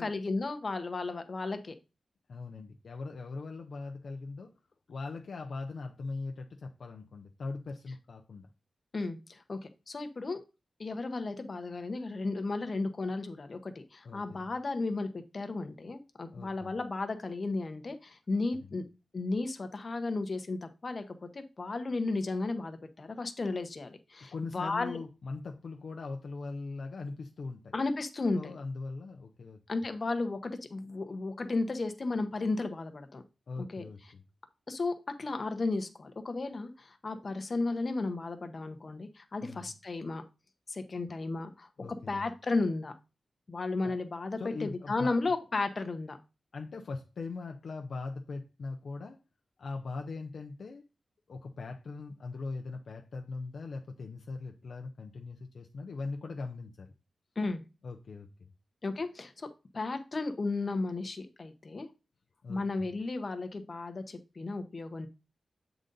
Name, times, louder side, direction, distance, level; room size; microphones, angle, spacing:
voice 1, 0.0-1.8 8.9-10.4 10.8-18.8 19.1-25.0 27.7-28.5 29.7-33.2 33.6-33.8 34.7-40.2 40.7-42.9 43.5-46.2 57.4-57.6 58.8-59.5 59.7-61.9 62.5-65.1, left 3 dB, 45° left, 0.9 m, -34 dB
voice 2, 2.3-4.5 4.9-8.5 14.0-14.5 16.3-16.8 24.3-27.7 28.3-29.6 33.5-34.2 39.4-39.7 41.8-42.2 43.8-43.9 44.4-45.1 46.5-49.2 49.6-50.8 51.3-56.9 57.8-58.3 62.4-62.9, left 3 dB, 70° left, 0.6 m, -40 dB
8.0 x 4.0 x 3.9 m
wide cardioid pair, 110°, 0 cm